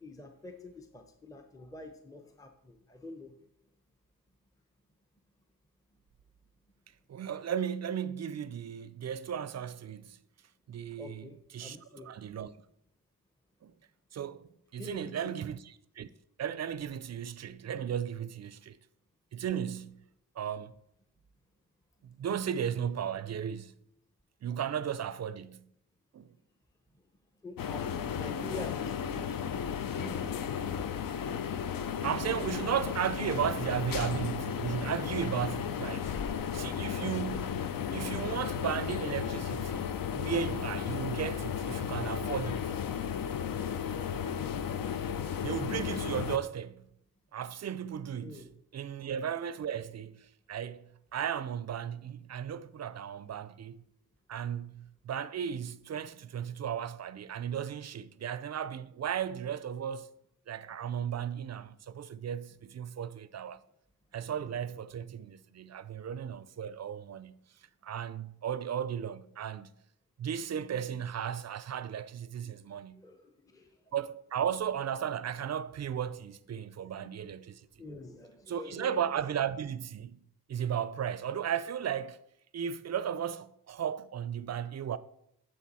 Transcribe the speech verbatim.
is affecting this particular thing, why it's not happening. I don't know. Well, let me let me give you the there's two answers to it. The Okay, the I'm short listening. and the long. So the Give thing me is, let me give it to you straight. Let me, let me give it to you straight. Let me just give it to you straight. The thing is, um, don't say there is no power. There is. You cannot just afford it. um Nigeria. I'm saying we should not argue about the availability. We should argue about the price. See, if you if you want banding electricity where you are, you will get it if you can afford it. They will bring it to your doorstep. I've seen people do it Hmm. in the environment where I stay. I I am on band E. I know people that are on band A, and band A is twenty to twenty-two hours per day, and it doesn't shake. There has never been while the rest of us, like I'm on band E now, I'm supposed to get between four to eight hours. I saw the light for twenty minutes today. I've been running on fuel all morning and all the all day long. And this same person has has had electricity since morning. But I also understand that I cannot pay what he's paying for band A electricity. So it's not about availability, it's about price. Although I feel like if a lot of us hop on the band A one,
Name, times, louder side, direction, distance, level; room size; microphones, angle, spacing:
voice 1, 0.0-3.3 11.0-12.2 14.8-15.3 27.4-30.4 43.8-44.2 48.2-48.5 49.0-49.1 72.4-73.8 77.0-77.3 77.8-79.0, left 2 dB, 10° left, 0.7 m, -46 dB
voice 2, 7.1-10.2 10.7-12.5 13.6-13.7 14.1-15.6 16.0-16.1 16.4-18.8 19.3-20.0 20.4-20.8 22.0-23.7 24.4-25.6 26.1-26.4 31.8-36.2 36.5-37.6 37.9-42.7 45.4-46.8 47.3-48.5 48.7-53.8 54.3-60.1 60.5-63.6 64.1-67.4 67.8-69.7 70.2-73.0 73.9-77.6 78.5-80.2 80.5-82.2 82.5-85.0, right 8 dB, 45° right, 0.4 m, -35 dB
sound 1, 27.6-46.4, left 8 dB, 65° left, 0.5 m, -34 dB
8.4 x 3.8 x 4.2 m
cardioid pair, 65°, 36 cm